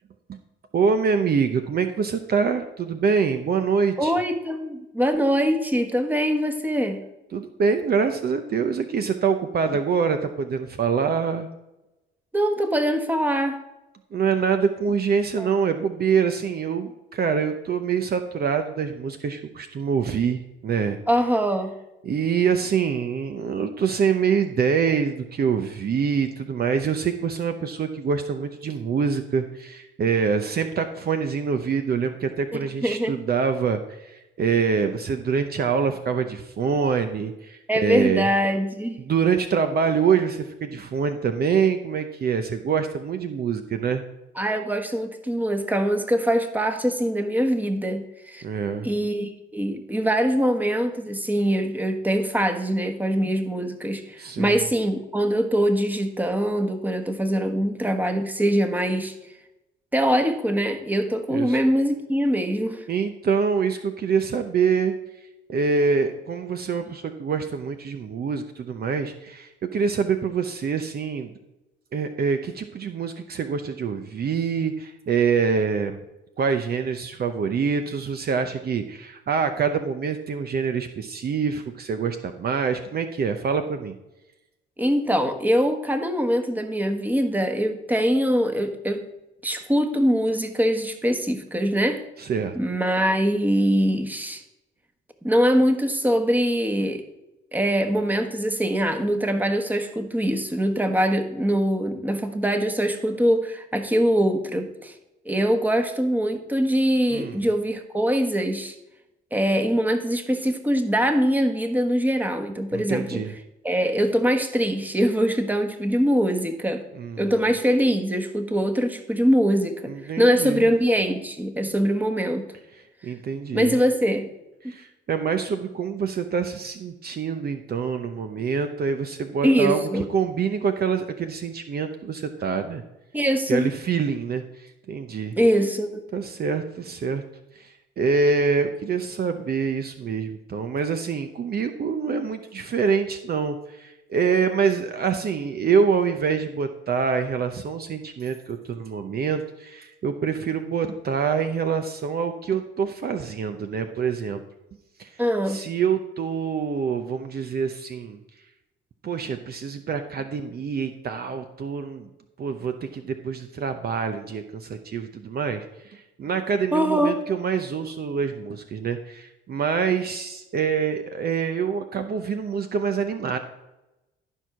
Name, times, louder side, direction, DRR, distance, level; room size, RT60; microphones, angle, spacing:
voice 1, 0.7-4.1 7.3-11.5 14.1-21.0 22.0-38.3 39.0-44.0 48.4-48.9 54.2-54.7 61.3-61.6 62.9-65.0 65.5-71.3 71.9-76.0 76.4-83.9 92.2-92.5 107.1-107.4 112.7-113.3 117.0-117.4 119.9-120.7 123.0-123.7 124.7-132.8 133.5-135.3 136.1-137.2 137.6-154.4 155.0-155.1 155.5-158.2 159.0-162.1 162.4-173.4, right 6 dB, 50° right, 7 dB, 0.8 m, -25 dB
voice 2, 4.0-7.0 12.3-13.6 15.4-15.5 21.1-21.7 32.5-33.1 37.7-39.0 44.4-48.4 48.8-59.1 59.9-62.9 84.8-89.0 89.4-92.0 92.5-94.4 95.2-97.1 97.5-104.9 105.2-108.7 109.3-113.2 113.6-116.8 117.2-122.4 123.5-124.3 124.6-124.7 129.4-130.1 133.1-133.7 135.4-136.0 155.2-155.6 166.7-167.2, equal, 10° right, 6 dB, 1.3 m, -23 dB
12.5 x 4.7 x 5.9 m, 0.96 s
cardioid pair, 90°, 20 cm